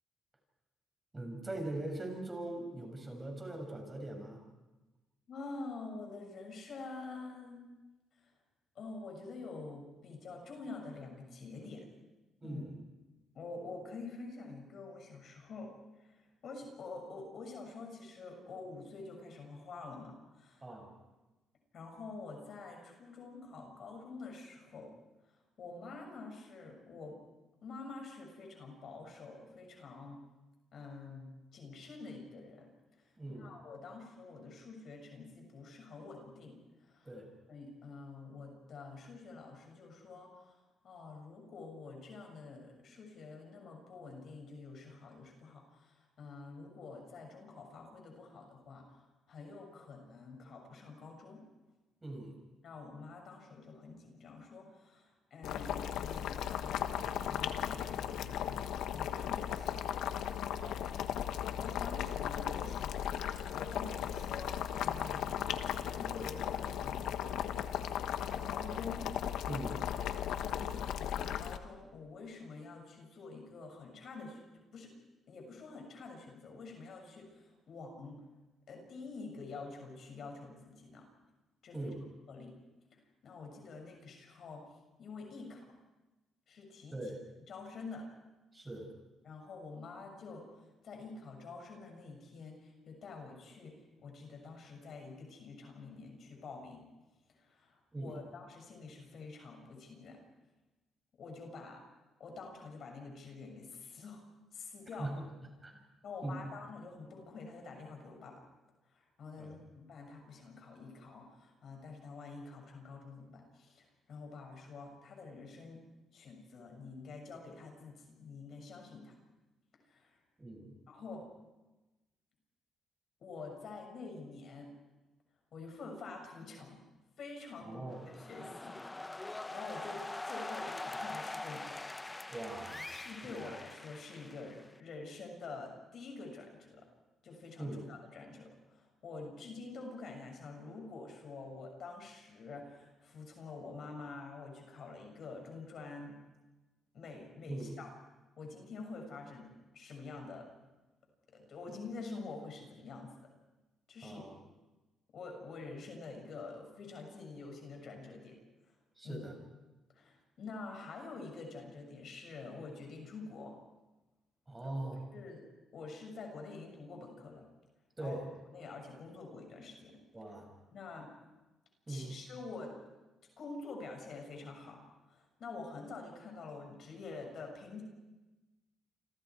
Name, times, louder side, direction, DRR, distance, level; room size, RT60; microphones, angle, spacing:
voice 1, 1.1-4.4 12.4-12.8 20.6-20.9 33.2-33.5 37.0-37.3 52.0-52.4 60.5-61.0 69.5-69.8 81.7-82.0 86.9-87.2 88.5-88.9 97.9-98.2 105.0-105.3 105.6-105.8 106.2-106.4 109.4-109.6 120.4-120.7 127.6-128.1 132.3-133.5 137.6-137.9 147.5-147.8 154.0-154.3 159.0-159.4 164.5-165.0 168.0-168.3 170.1-170.5 171.9-172.1, right 2 dB, 20° right, 2 dB, 7.1 m, -41 dB
voice 2, 5.3-7.6 8.1-8.3 8.7-11.9 12.4-12.7 13.3-20.6 21.7-24.9 25.6-27.2 27.6-30.2 30.7-32.7 33.0-37.1 37.5-51.4 52.6-59.8 61.6-63.1 63.6-65.4 65.9-67.0 68.2-69.1 70.2-74.9 75.3-78.2 78.7-81.1 81.6-81.9 82.3-82.6 83.2-84.6 85.0-85.7 86.5-87.0 87.5-88.1 89.2-96.8 97.3-100.2 101.2-101.8 102.2-104.2 104.5-105.1 106.0-108.4 108.9-115.8 116.1-119.2 119.8-120.2 120.9-121.3 123.2-124.7 125.5-126.8 127.2-127.9 128.3-128.8 129.1-131.8 132.9-136.9 137.2-146.1 146.9-147.9 148.4-150.5 151.3-153.3 153.9-154.2 155.1-158.4 158.7-158.8 159.0-159.3 159.9-163.6 164.6-165.4 165.7-167.5 168.0-168.2 168.5-170.0 170.7-171.1 171.9-172.8 173.4-174.8 175.1-177.8, left 3 dB, 60° left, 3 dB, 6.8 m, -47 dB
Boiling, 55.4-71.6, left 10 dB, 85° left, 1.2 m, -36 dB
sound 1, 127.9-134.8, left 2 dB, 15° left, 0.8 m, -43 dB
28.5 x 26.5 x 4.8 m, 1.1 s
cardioid pair, 90°, 0 cm